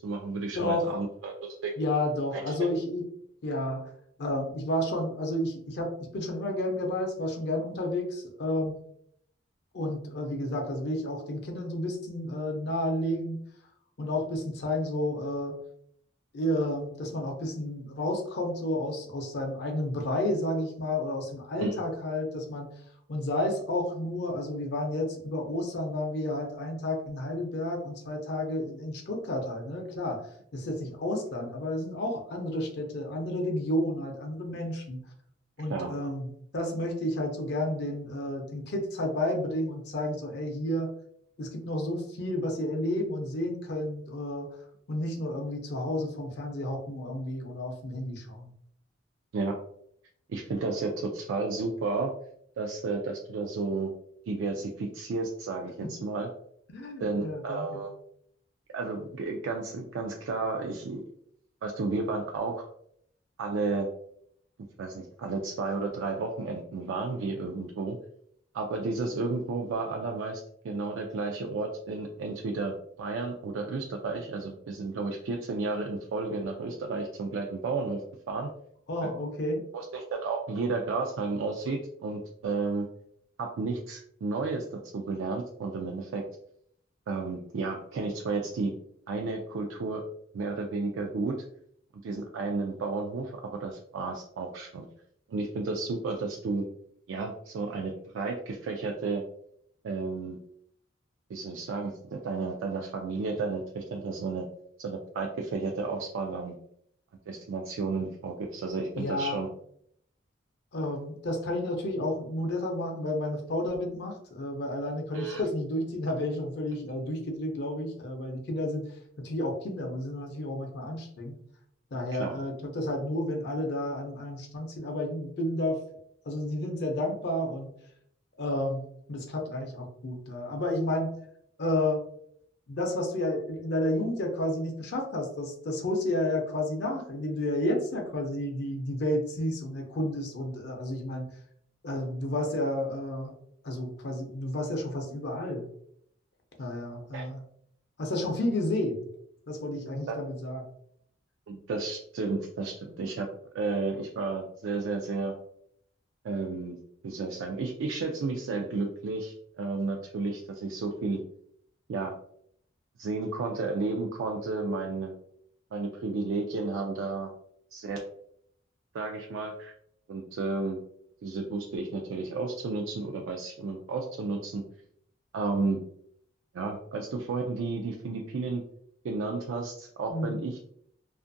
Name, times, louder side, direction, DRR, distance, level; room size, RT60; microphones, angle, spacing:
voice 1, 0.0-1.7 2.3-2.5 21.6-21.8 35.7-35.9 49.3-49.6 50.3-52.1 52.6-53.9 54.3-56.3 57.0-57.9 58.7-61.0 61.6-62.7 63.4-63.9 64.8-68.0 68.5-78.0 78.3-78.5 79.7-82.9 83.4-86.2 87.1-88.7 89.1-90.0 90.3-91.3 92.0-94.9 95.3-96.6 97.1-99.2 99.8-100.4 101.3-104.4 104.8-106.6 107.3-109.5 115.1-115.4 122.2-122.4 147.1-147.3 150.1-150.2 151.5-153.3 153.5-155.3 156.2-156.8 157.0-161.2 161.9-162.1 163.0-165.1 165.7-167.3 167.7-168.0 168.9-169.7 170.1-170.8 171.2-174.6 175.3-175.8 176.5-178.6 179.0-180.6, right 3 dB, 90° right, 2 dB, 0.3 m, -32 dB
voice 2, 0.5-0.9 1.8-3.0 3.4-3.9 4.2-8.8 9.7-13.4 14.0-15.6 16.3-22.7 23.1-30.2 30.5-35.0 35.6-40.9 41.4-44.5 44.9-48.5 56.7-57.9 78.9-79.6 109.0-109.4 110.7-118.9 119.2-121.4 121.9-125.8 126.3-127.7 128.4-128.8 129.1-131.1 131.6-132.0 132.7-141.2 141.8-143.3 143.6-145.7 146.6-147.4 148.0-149.1 149.5-150.7 180.1-180.4, left 1 dB, 60° left, 2 dB, 0.5 m, -31 dB
2.5 x 2.4 x 2.5 m, 0.68 s
head